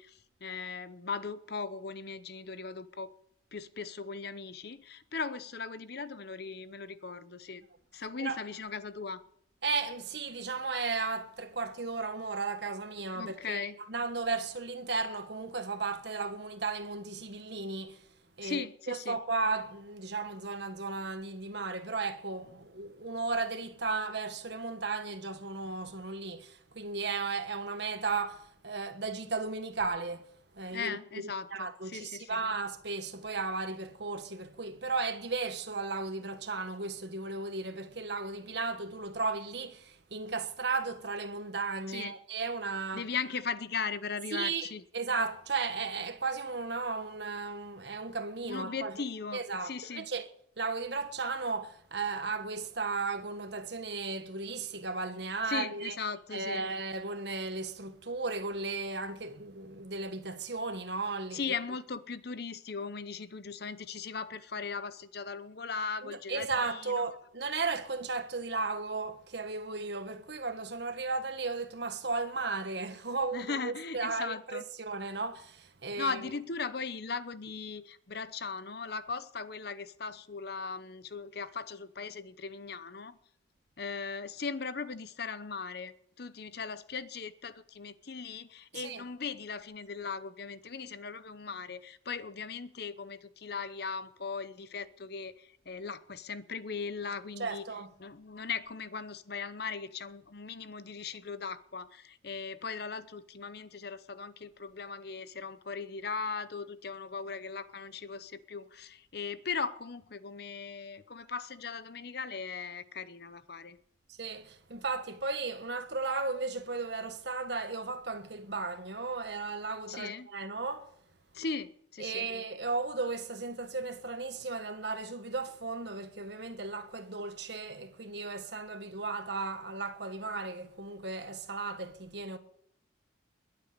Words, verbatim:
eh, vado poco con i miei genitori, vado un po' più spesso con gli amici, però questo lago di Pilato me lo, ri- me lo ricordo, sì. Sta, quindi Però, sta vicino a casa tua? eh, sì, diciamo è a tre quarti d'ora, un'ora da casa mia, Ok, perché andando verso l'interno comunque fa parte della comunità dei Monti Sibillini. E sì, sì, io sto sì. qua, mh, diciamo, zona, zona di, di mare, però ecco, un'ora dritta verso le montagne e già sono, sono lì. Quindi è, è una meta eh, da gita domenicale. Eh, io Eh, esatto, ci sì, sì, si sì. va spesso, poi ha vari percorsi, per cui però è diverso dal lago di Bracciano, questo ti volevo dire, perché il lago di Pilato tu lo trovi lì incastrato tra le montagne, Sì, è una... devi anche faticare per Sì, arrivarci. esatto, cioè è, è quasi una- un, è un Un cammino, è quasi... obiettivo, sì, Esatto. sì. Invece Lago di Bracciano eh, ha questa connotazione turistica, Sì, balneare, esatto, sì. eh, con le strutture, con le anche mh, delle abitazioni, no? Sì, è Le- molto più turistico, come dici tu, giustamente ci si va per fare la passeggiata lungo lago, il No, gelatino. esatto, non era il concetto di lago che avevo io, per cui quando sono arrivata lì ho detto ma sto al mare, ho avuto questa Esatto. impressione, no? No, E- addirittura poi il lago di Bracciano, la costa, quella che sta sulla, mh, sul- che affaccia sul paese di Trevignano, eh, sembra proprio di stare al mare. Tu ti, c'è la spiaggetta, tu ti metti lì e sì, non vedi la fine del lago, ovviamente, quindi sembra proprio un mare. Poi, ovviamente, come tutti i laghi, ha un po' il difetto che eh, l'acqua è sempre quella, quindi certo. non non è come quando s- vai al mare che c'è un, un minimo di riciclo d'acqua. E poi tra l'altro ultimamente c'era stato anche il problema che si era un po' ritirato, tutti avevano paura che l'acqua non ci fosse più. E però comunque come, come passeggiata domenicale è carina da fare. Sì, infatti poi un altro lago invece poi dove ero stata e ho fatto anche il bagno, era il lago Sì? Trasimeno Sì, sì, sì. e, e ho avuto questa sensazione stranissima di andare subito a fondo perché ovviamente l'acqua è dolce e quindi io essendo abituata all'acqua di mare che comunque è salata e ti tiene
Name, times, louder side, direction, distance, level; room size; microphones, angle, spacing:
voice 1, 0.0-3.1 3.5-7.6 7.9-9.2 13.1-13.8 18.4-19.2 30.7-32.4 41.9-42.1 42.9-44.8 48.4-50.1 55.5-56.6 61.3-67.1 73.3-74.6 76.0-83.2 83.8-97.7 98.0-113.8 119.9-120.3 121.3-122.3, left 5 dB, 55° left, 0.8 m, -38 dB
voice 2, 9.6-18.0 18.4-30.3 30.5-43.1 44.3-44.7 44.9-49.0 49.3-50.3 50.6-56.0 56.3-61.4 66.0-76.2 88.7-89.0 97.4-97.9 114.1-120.9 122.0-132.4, right 4 dB, 60° right, 1.5 m, -35 dB
21.5 x 8.3 x 6.7 m
head